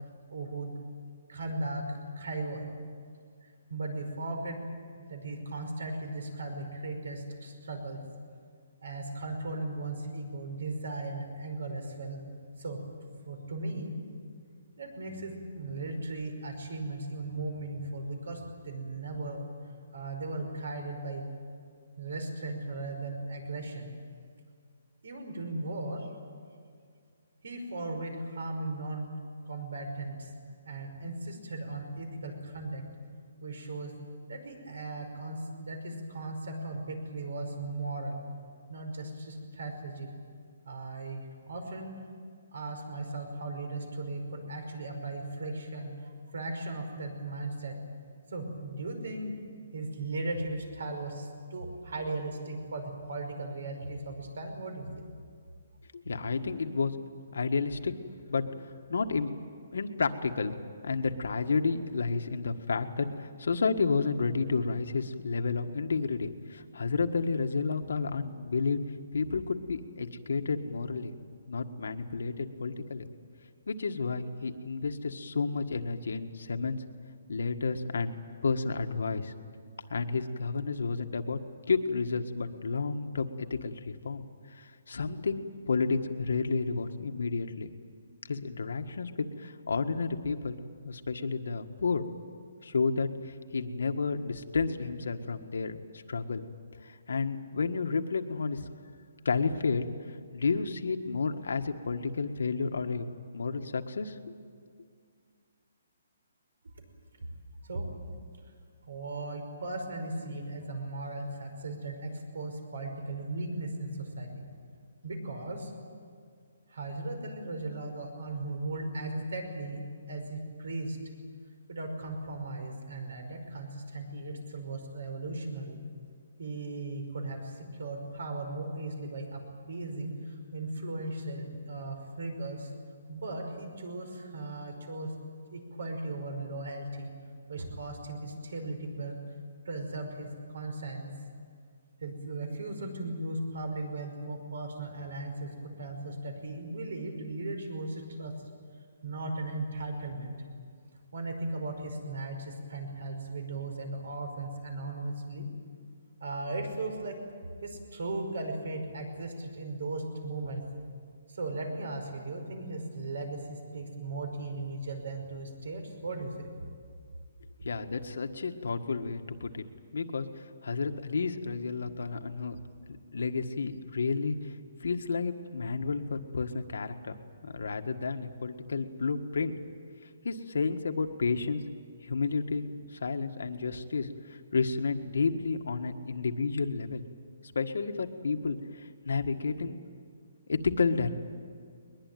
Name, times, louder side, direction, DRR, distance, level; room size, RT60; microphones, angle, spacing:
voice 1, 0.3-0.7 1.3-2.7 3.7-4.6 5.1-8.0 8.8-12.2 12.6-12.8 13.3-13.9 14.8-19.4 19.9-21.2 22.0-23.9 25.0-26.1 27.4-29.1 29.4-30.3 30.7-32.8 33.4-33.9 34.3-38.2 38.7-40.1 40.7-41.9 42.5-47.8 48.3-49.4 49.7-55.0 56.3-56.4 107.6-107.9 108.8-114.5 115.0-115.7 116.7-119.8 120.1-121.0 121.7-125.8 126.4-132.7 133.1-135.1 135.5-137.1 137.5-139.2 139.7-141.1 142.0-148.3 149.0-150.4 151.1-155.5 156.2-157.2 157.6-160.6 161.3-166.5, right 2 dB, 70° right, 6 dB, 5.4 m, -37 dB
voice 2, 56.0-57.1 57.3-57.9 58.3-59.3 59.7-60.6 60.8-68.8 69.1-71.1 71.5-73.1 73.7-76.8 77.3-78.1 78.4-79.3 79.9-81.4 81.7-84.2 84.5-87.7 88.3-90.6 90.8-92.1 92.6-96.4 96.8-98.6 99.3-99.8 100.3-103.1 103.3-104.2 167.6-169.6 169.9-172.6 173.1-174.4 174.8-177.2 177.4-179.5 180.2-181.6 182.0-182.7 183.0-187.0 187.4-189.8 190.5-191.1, left 4 dB, 75° left, 6 dB, 1.7 m, -31 dB
21.5 x 21.5 x 9.3 m, 2.1 s
hypercardioid pair, 180°, 0 cm